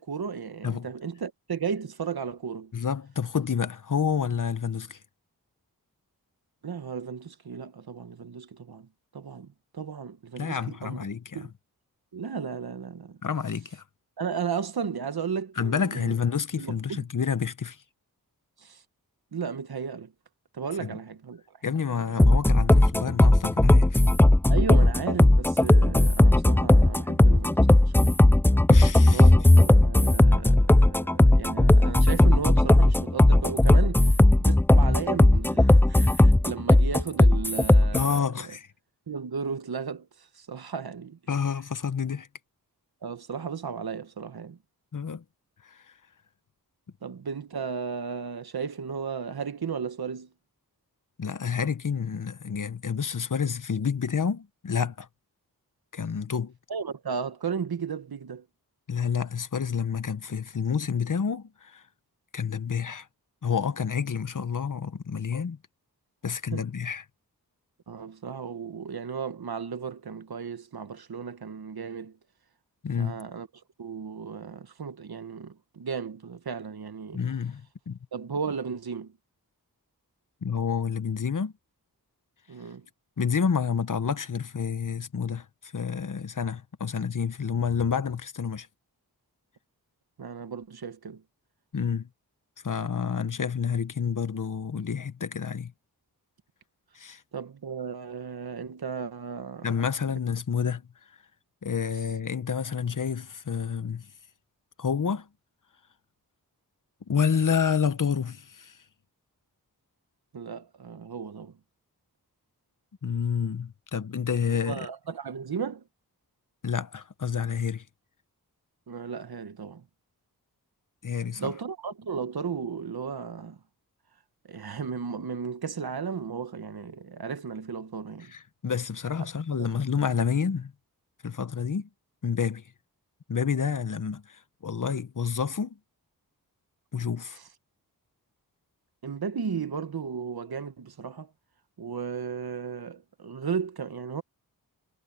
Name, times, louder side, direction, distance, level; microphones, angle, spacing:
voice 1, 0.0-2.7 6.6-8.9 9.1-11.1 11.3-11.5 12.1-13.2 14.2-16.1 16.6-17.0 18.6-18.8 19.3-20.1 20.5-21.4 22.0-22.1 24.5-27.9 29.1-34.1 34.4-38.2 39.1-41.2 43.0-44.6 47.0-50.3 56.7-58.4 66.5-66.6 67.9-72.2 73.0-73.5 73.8-77.2 78.1-79.1 82.5-82.8 90.2-91.2 97.3-99.7 110.3-111.5 114.6-115.8 118.9-119.8 121.4-123.6 124.5-128.3 129.6-129.7 139.0-141.3 141.8-144.2, right 6 dB, 70° right, 1.4 m, -34 dB
voice 2, 2.7-5.0 10.4-11.5 13.2-13.8 15.6-17.8 20.8-20.9 21.6-24.0 28.7-29.3 37.9-38.7 41.3-42.3 44.9-45.2 45.7-45.8 51.2-55.1 55.9-56.5 58.9-61.8 62.3-63.1 63.4-65.6 66.2-67.0 72.8-73.2 77.1-78.0 80.4-81.5 83.2-88.7 91.7-92.1 92.6-95.7 96.9-97.2 99.6-100.8 101.6-104.1 104.8-105.3 107.1-108.8 113.0-114.9 116.6-117.8 121.0-121.5 128.3-130.7 131.2-131.9 132.2-132.6 133.3-135.8 136.9-137.4, left 6 dB, 55° left, 1.1 m, -29 dB
sound 1, 22.2-38.2, left 1 dB, 5° left, 0.3 m, -18 dB
wide cardioid pair, 75°, 38 cm